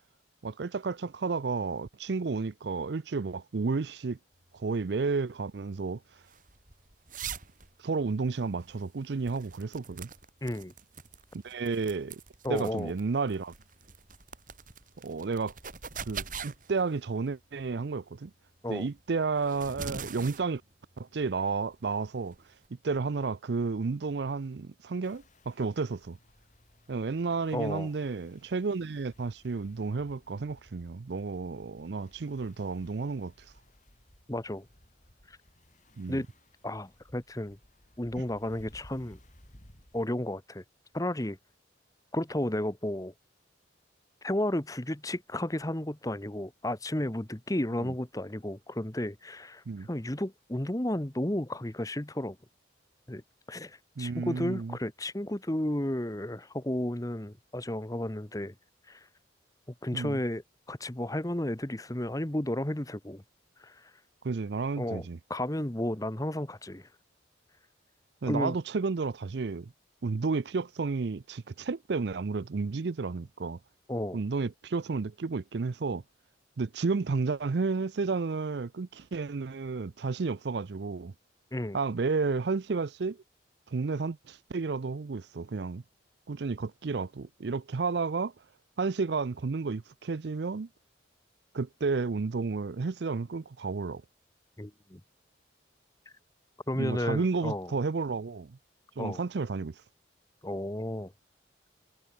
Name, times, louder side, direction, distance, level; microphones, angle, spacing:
voice 1, 0.4-4.2 4.5-6.0 7.8-10.1 11.4-12.2 12.5-13.5 15.0-15.5 16.1-18.3 18.7-20.6 21.0-22.4 22.8-26.2 26.9-33.3 36.0-36.2 47.8-47.9 49.7-49.9 54.0-54.8 59.9-60.2 64.2-65.2 68.2-69.7 70.0-73.6 74.1-76.0 76.6-81.1 81.7-83.2 83.7-85.8 86.3-88.3 88.8-90.7 91.5-94.0 96.7-98.6 99.0-99.8, right 4 dB, 60° right, 0.5 m, -32 dB
sound 1, 4.4-22.7, right 6 dB, 45° right, 3.8 m, -45 dB
voice 2, 10.4-10.7 12.4-12.9 18.6-18.9 27.5-27.9 34.3-34.7 35.3-35.4 36.1-36.3 36.6-37.6 38.0-39.2 39.9-40.6 40.9-41.4 42.1-43.1 44.2-52.4 53.1-53.2 53.5-58.5 58.9-59.0 59.8-60.4 60.7-63.2 63.6-63.7 64.8-66.9 68.3-68.6 73.9-74.2 81.5-81.8 94.6-95.0 96.7-97.7 99.0-99.2 100.4-101.1, left 1 dB, 20° left, 1.2 m, -33 dB
sound 2, 25.0-40.1, left 1 dB, 40° left, 5.7 m, -59 dB
head